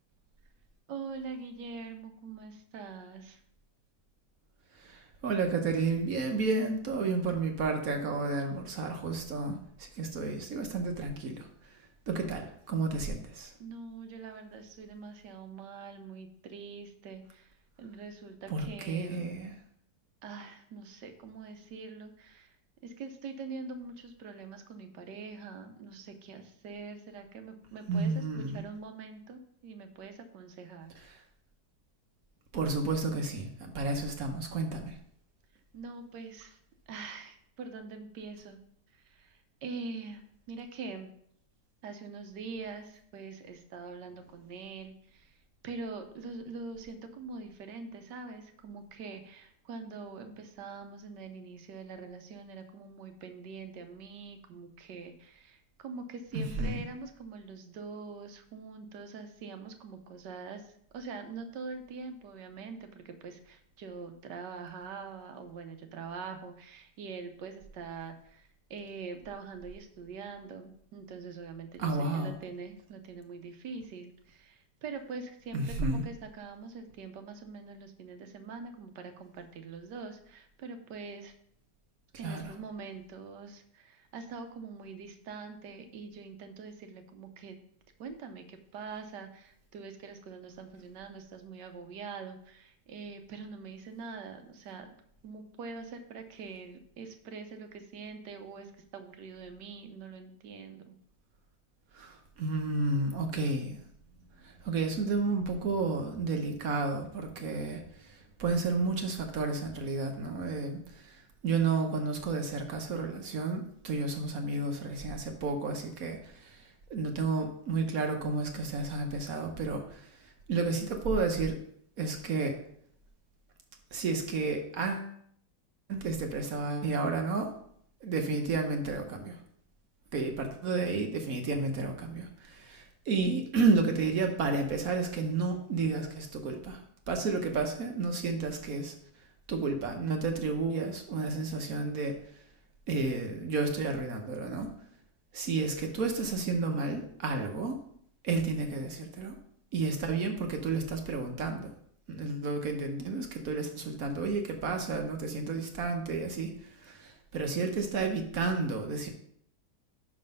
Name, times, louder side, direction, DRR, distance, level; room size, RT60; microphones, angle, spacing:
voice 1, 0.9-3.4 13.6-19.3 20.2-22.6 22.8-28.2 28.5-30.9 35.7-36.6 36.9-38.6 38.9-41.1 41.8-45.4 45.6-81.3 82.2-87.6 88.0-94.9 95.2-101.0, right 4 dB, 80° right, 7 dB, 1.4 m, -44 dB
voice 2, 4.7-11.7 12.1-13.5 18.5-19.5 27.9-28.6 32.5-35.0 56.3-56.8 71.8-72.3 75.5-76.0 82.2-82.5 101.9-103.8 104.4-121.6 122.0-122.6 123.9-125.1 125.9-127.5 128.0-129.4 130.1-138.9 139.5-142.2 142.9-144.7 145.3-147.8 148.2-149.4 149.7-151.7 152.1-159.1, right 3 dB, 60° right, 4 dB, 1.2 m, -31 dB
5.8 x 5.5 x 5.2 m, 0.66 s
omnidirectional pair, 1.9 m